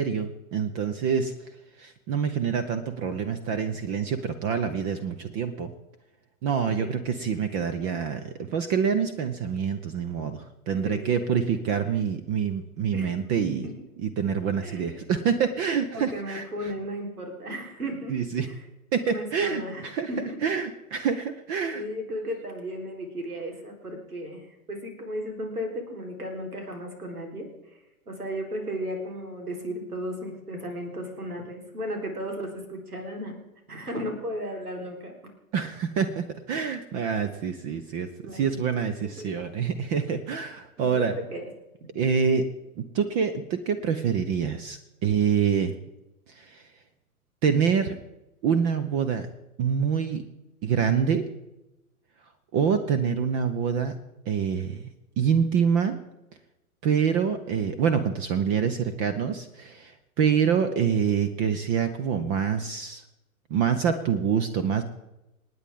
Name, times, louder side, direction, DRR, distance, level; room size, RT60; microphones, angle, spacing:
voice 1, 0.0-1.3 1.8-5.7 6.4-13.6 14.0-16.7 18.1-18.5 18.9-21.8 35.5-41.2 41.9-42.4 42.8-45.7 46.3-46.6 47.4-48.0 48.4-49.3 49.6-50.2 50.6-51.2 52.5-53.9 54.3-54.8 55.2-55.9 56.8-63.0 63.5-64.8, right 7 dB, 25° right, 11 dB, 0.7 m, -26 dB
voice 2, 6.6-7.0 10.7-11.3 11.9-12.0 12.9-13.1 13.6-13.9 14.6-15.0 15.9-18.1 18.4-18.7 19.1-20.4 21.7-27.5 28.1-33.4 33.7-35.1 38.2-38.6 38.9-39.3 41.3-41.5, equal, 80° right, 2 dB, 4.2 m, -35 dB
28.0 x 9.3 x 3.7 m, 0.97 s
figure-of-eight pair, 105°, 45 cm